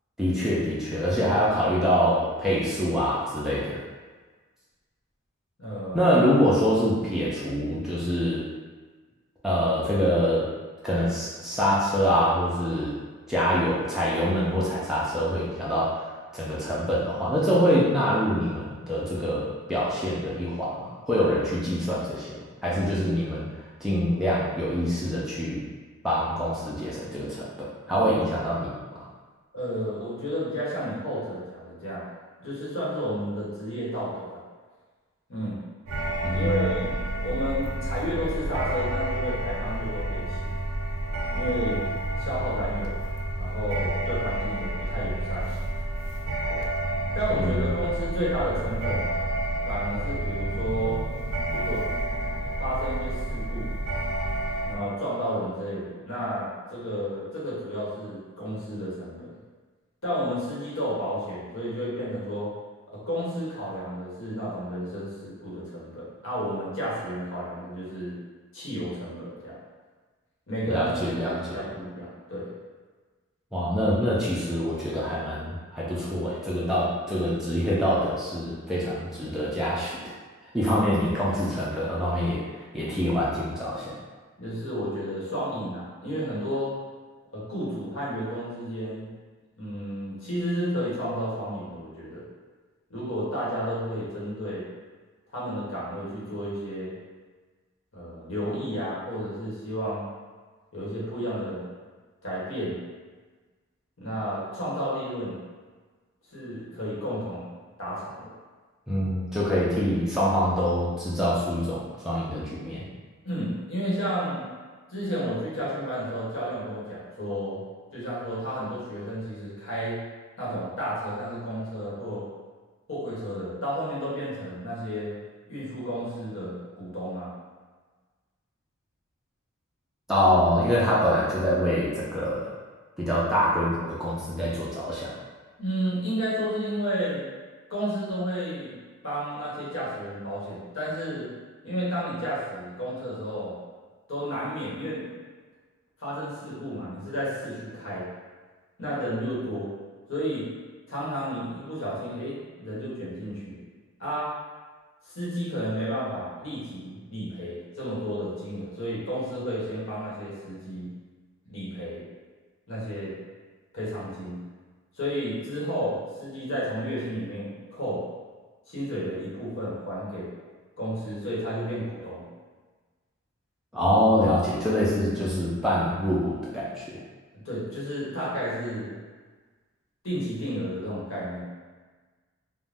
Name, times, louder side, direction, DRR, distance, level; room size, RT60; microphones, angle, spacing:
voice 1, 0.2-3.8 5.9-8.4 9.4-10.5 10.8-12.9 13.3-16.0 16.3-22.3 22.6-23.5 23.8-25.6 26.0-28.7 36.2-36.8 47.3-47.6 70.7-71.6 73.5-80.1 80.5-82.4 82.7-83.9 108.9-112.9 130.1-132.5 133.0-135.1 173.7-177.0, equal, ahead, -8 dB, 0.4 m, -25 dB
voice 2, 5.6-6.1 29.5-32.1 32.4-34.4 35.3-35.6 36.3-36.9 37.2-40.5 41.3-41.8 42.2-43.0 43.4-45.5 46.5-46.7 47.1-49.2 49.7-51.1 51.5-51.8 52.6-53.7 54.6-59.4 60.0-62.5 62.9-68.2 68.5-69.6 70.5-70.9 71.2-72.5 84.4-86.8 87.3-89.1 89.6-92.2 92.9-94.7 95.3-97.0 97.9-100.1 100.7-101.7 102.2-102.8 104.0-105.4 106.3-107.5 107.8-108.3 113.2-114.5 114.9-117.6 117.9-120.0 120.4-122.3 122.9-125.2 125.5-127.3 135.6-137.3 137.7-138.8 139.0-141.3 141.6-143.6 144.1-145.1 146.0-148.1 148.8-149.7 150.1-150.5 150.9-153.6 154.0-154.3 155.1-160.9 161.5-162.0 162.7-163.1 163.7-164.4 164.9-168.1 168.7-170.3 170.8-172.2 177.3-179.0 180.0-181.4, equal, 70° left, -7 dB, 1.0 m, -32 dB
sound 1, 35.9-54.8, right 1 dB, 80° right, 0.4 m, -30 dB
2.5 x 2.1 x 3.3 m, 1.4 s
head